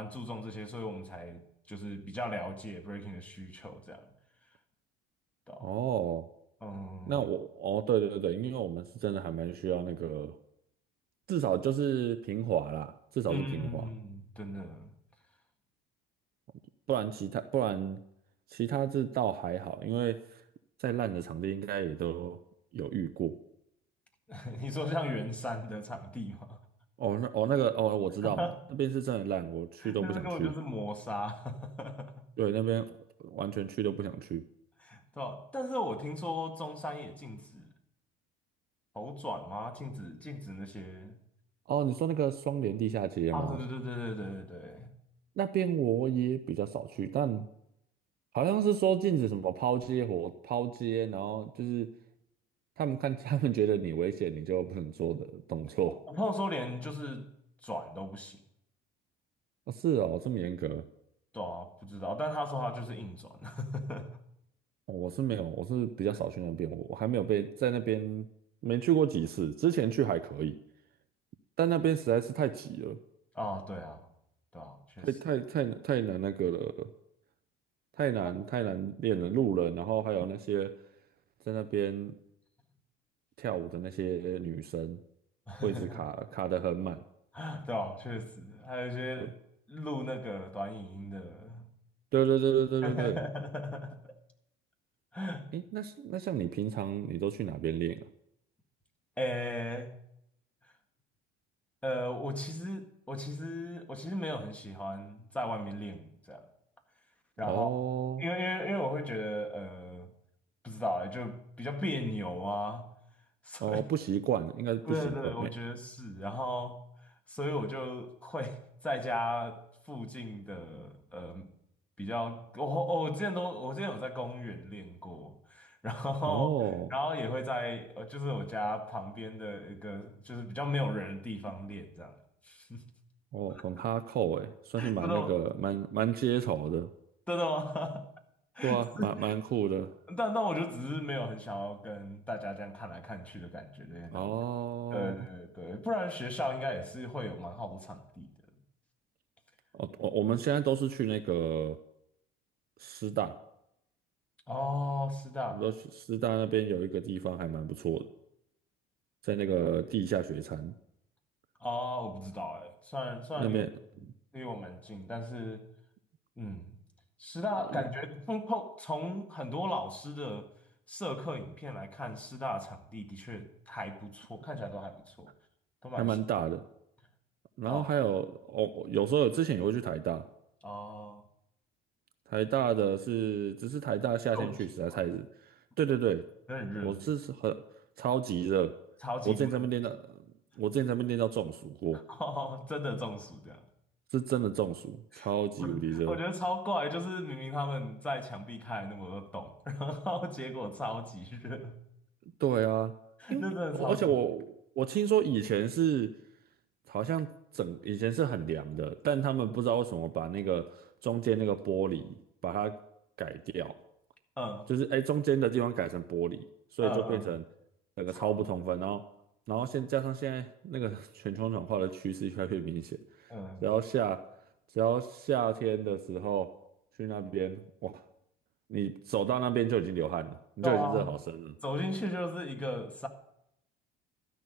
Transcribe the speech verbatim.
注重这些，所以我们才就是比较了解 breaking 的需求这样。哦，嗯，那我哦，对对对，因为我们是真的还蛮需要那个，至少就是平滑啦，至少是平滑，嗯，真的，不然其他不然其他这倒还好，因为再烂的场地应该也都有遇过。你说像圆山的场地吗？哦，那哦那个哦，我知道，那边是真的烂，我去都不想去。那根本就是磨砂。对，那边完全去都不想去。对啊，但是我听说中山也禁止头转吗？禁止禁止那些。哦，你说那个双连地下街吗？啊，对对对对对对对。那边我也比较少去，但好像是说禁止什么抛接活抛接，然后就是他们看他们觉得你危险，你就不能做的动作。我朋友说连就是转都不行。哦，是哦，这么严格。对啊，不知道，但他说他就是硬转。哦，我是没有，我是比较少去那边，我我还没有被在那边没去过几次，之前去还可以，但那边实在是太挤了。啊，对啊，对啊，确实太太太太难那个了，太难太难练了路人，然后还有那些在那边跳舞的那些女生，位置卡卡得很满。对啊，确实，还有一些录那个短影音的。对对对对对对对。哎，那那像你平常你都去哪边练啊？诶，呃，我其实我其实我其实没有很喜欢在外面练舞这样，然后哦，因为因为因为我会觉得呃不知道欸，就比较别扭啊，所以哦，不习惯，应该是不对对，习惯。我没觉得是，然后所以我就会在家附近的呃比较，我我我之前都我之前有在公园练过，然后然哦，后也会在呃就是我家旁边的一个就是比较没有人的地方练这样。哦，很哈扣哎，算是真蛮那个的蛮蛮街头的。真的吗？对啊，蛮蛮酷的。但但我就只是没有很想要跟大家这样看来看去的感觉的那种。对哦，对对，不然学校应该也是会有蛮好的场地的。哦，我我们现在都是去那个师大，哦，是的。我们都去师大那边有一个地方还蛮不错的，在那个地下雪山哦，我不知道哎，虽然虽然离那边。离我蛮近，但是嗯，师大感觉从从从很多老师的社课影片来看，师大的场地的确还不错，看起来都还不错，都还蛮新蛮大的。然后还哦有哦，有时候之前也会去台大，哦，台大的是只是台大夏天去实在太热，对对对，有点热，我是很超级热，我之超级不能。前在那边练到，我之前在那边练到中暑过，哦，真的中暑这样。是真的中暑，超级无敌热。我觉得超怪，就是明明他们在墙壁开了那么多洞，然后结果超级热，对啊，因为那真的超级。而且我我听说以前是好像整以前是很凉的，但他们不知道为什么把那个中间那个玻璃把它改掉，嗯就是哎中间的地方改成玻璃，所以就变成嗯嗯，整个超不超。通风。然后然后现加上现在那个全球暖化的趋势越来越明显，只嗯，要夏只要夏天的时候去那边，哇，你走到那边就已经流汗了，你对就已经热好啊，身了。走进去就是一个沙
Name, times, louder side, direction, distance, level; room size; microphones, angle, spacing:
voice 1, 0.0-4.1 5.5-5.7 6.6-7.3 13.3-14.9 24.3-26.6 28.2-28.6 29.8-32.3 34.8-37.7 38.9-41.2 43.3-44.9 55.9-57.3 57.6-58.4 61.3-64.2 73.4-74.1 74.5-75.1 85.5-86.1 87.3-89.4 89.7-91.6 92.8-94.0 95.1-95.5 99.2-100.0 101.8-106.5 107.4-107.7 108.2-110.1 110.6-112.9 113.4-113.8 114.9-116.8 117.3-121.5 122.0-132.2 132.4-132.8 133.5-133.6 134.8-135.3 137.3-138.1 138.6-139.3 140.1-144.3 144.9-148.3 154.5-155.6 161.6-163.6 164.3-165.6 166.4-166.7 167.2-170.5 170.9-175.3 175.8-176.2 177.7-177.9 180.6-181.2 184.3-184.5 184.9-185.0 186.5-187.1 189.0-189.7 191.9-193.7 195.1-195.3 195.6-201.8 203.2-204.1 214.4-214.7 216.8-217.3 218.1-218.5 223.3-223.7 230.6-231.1 231.6-233.1, left 1 dB, 5° left, 1.8 m, -37 dB
voice 2, 5.6-6.3 7.1-10.4 11.3-13.9 16.9-18.0 18.5-20.2 20.8-22.4 22.7-23.4 27.0-28.4 28.7-30.5 32.4-33.0 33.3-34.4 41.7-43.6 45.4-47.5 48.3-51.9 52.8-55.9 59.7-60.8 64.9-68.3 68.6-70.5 71.6-73.0 75.0-76.9 78.0-80.7 81.5-82.1 83.4-85.0 85.6-87.0 89.2-89.3 92.1-93.2 95.5-98.0 107.5-108.2 113.6-115.5 126.2-126.9 133.3-136.9 138.6-139.9 144.1-145.3 149.7-151.8 152.8-153.4 155.5-158.1 159.2-160.7 163.4-163.7 176.0-176.6 177.6-180.3 182.3-185.3 185.8-186.2 186.8-187.6 188.0-188.7 189.2-190.1 190.6-192.0 194.1-196.2 202.4-202.9 203.3-203.4 203.7-206.1 206.9-212.1 212.4-212.7 213.2-213.7 214.7-216.4 216.7-217.4 218.0-219.0 219.5-223.0 223.2-223.3 223.6-224.2 224.7-226.5 227.0-228.0 228.7-231.5, right 10 dB, 50° right, 0.7 m, -31 dB
13.0 x 6.1 x 9.4 m
cardioid pair, 125°, 21 cm